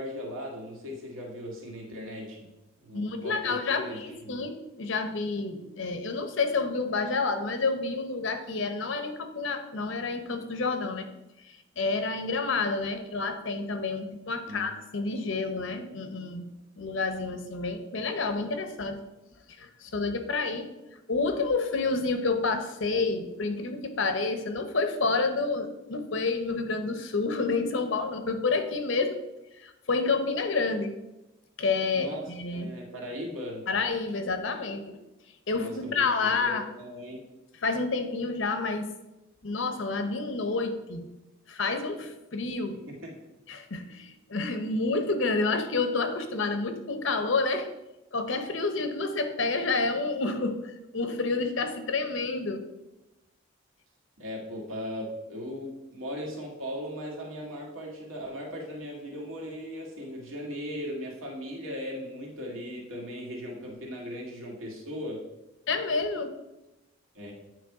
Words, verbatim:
gelado, não sei se você já viu assim na internet, um Muito legal, eu copo já vi, quente. sim, já vi. É, eu não sei se eu vi o bar gelado, mas eu vi um lugar que era, não era em Campina, não era em Campos do Jordão, né? Era em Gramado, né? Que lá tem também um, tipo uma casa Hum. assim de gelo, né? Um, um- um lugarzinho assim bem, bem legal, bem interessante. Sou doida pra ir. O último friozinho que eu passei, por incrível que pareça, não foi fora do, não foi no Rio Grande do Sul, nem em São Paulo, não, foi por aqui mesmo. Foi em Campina Grande, que é Nossa, é, Paraíba? Paraíba, exatamente. Eu Nossa, fui pra Campina Grande é lá bom, hein? faz um tempinho já, mas nossa, lá de noite faz um frio muito grande. Eu acho que eu tô acostumada muito com calor, né? Qualquer friozinho que você pega já é um, um frio de ficar se tremendo. É, pô, ah, eu moro em São Paulo, mas a minha maior parte da, a maior parte da minha vida eu morei assim, Rio de Janeiro, minha família é muito ali também, região Campina Grande, João Pessoa. É mesmo? É.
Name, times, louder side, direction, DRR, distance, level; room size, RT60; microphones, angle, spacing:
voice 1, 0.0-2.5 2.8-4.3 14.5-14.7 31.9-33.7 35.5-37.2 42.9-43.2 54.2-65.3 67.1-67.3, equal, 80° right, -2 dB, 1.9 m, -38 dB
voice 2, 2.9-11.1 11.4-16.5 16.8-19.0 19.6-20.7 21.1-29.2 29.6-30.9 31.6-32.7 33.7-35.0 35.5-36.6 37.5-38.9 39.4-41.1 41.5-42.8 43.5-47.7 48.1-52.6 65.7-66.3, left 3 dB, 70° left, 8 dB, 0.8 m, -29 dB
8.7 x 3.4 x 4.8 m, 0.97 s
head